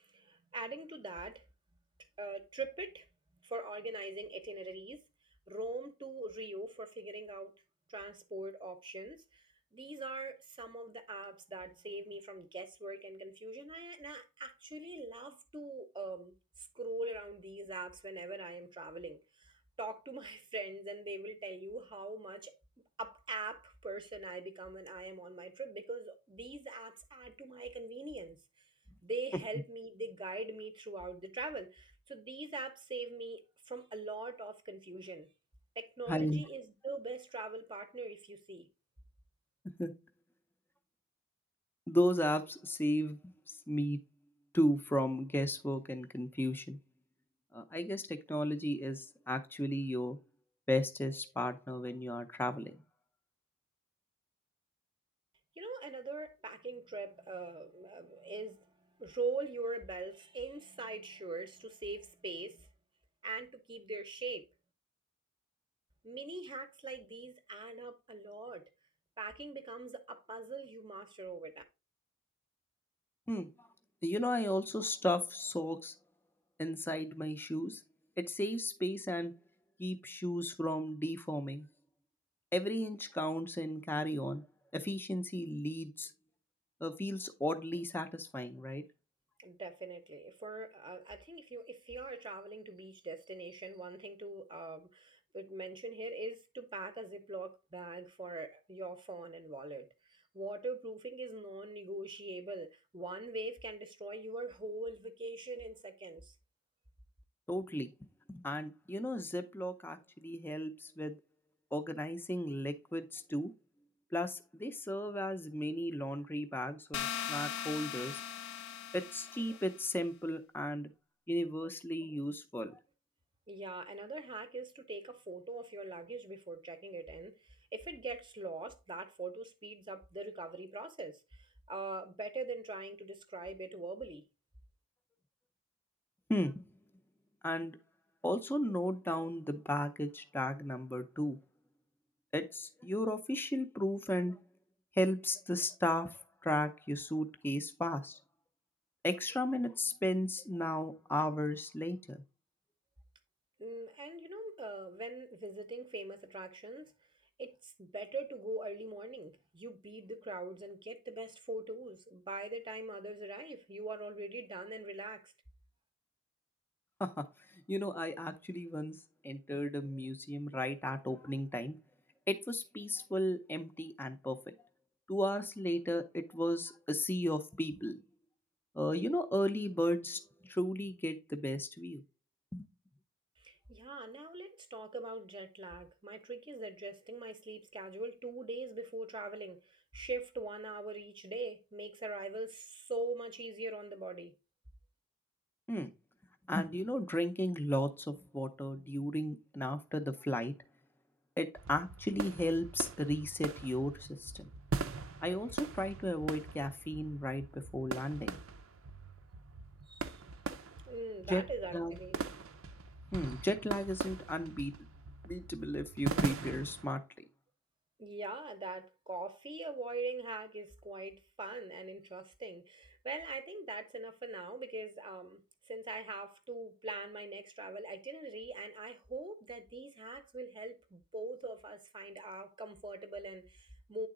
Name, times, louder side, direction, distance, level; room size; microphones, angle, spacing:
voice 1, 0.0-1.4 2.2-3.0 3.4-5.0 5.5-7.5 7.9-9.5 9.7-22.5 23.0-28.4 29.0-35.3 35.8-38.7 55.6-62.7 63.2-64.4 66.0-68.6 69.2-71.6 89.4-106.3 123.5-134.2 153.6-156.9 157.4-165.3 183.4-194.3 209.9-210.2 210.8-212.1 218.0-234.1, right 2 dB, 25° right, 0.7 m, -43 dB
voice 2, 36.1-36.4 39.8-39.9 41.9-43.2 43.5-44.0 44.5-46.8 47.5-50.2 50.7-52.7 73.3-73.5 74.0-75.9 76.6-77.8 78.3-79.3 79.8-81.7 82.5-84.4 84.7-86.1 86.8-88.8 107.5-107.9 108.3-111.2 111.7-113.5 114.1-118.2 118.9-120.9 121.3-122.8 136.3-136.5 137.4-137.8 138.2-141.4 142.3-144.4 144.9-148.2 149.0-152.2 167.0-167.2 167.5-169.0 169.2-171.8 172.3-174.4 175.1-178.0 178.7-182.0 182.5-182.7 195.7-195.9 196.5-200.5 201.4-204.5 205.2-208.4 211.3-211.4 211.7-211.9 213.1-214.7 215.2-217.0, left 1 dB, 10° left, 0.6 m, -35 dB
sound 1, 116.9-119.8, left 9 dB, 90° left, 0.5 m, -40 dB
sound 2, 201.6-216.9, right 4 dB, 90° right, 0.6 m, -41 dB
9.4 x 3.8 x 3.7 m
head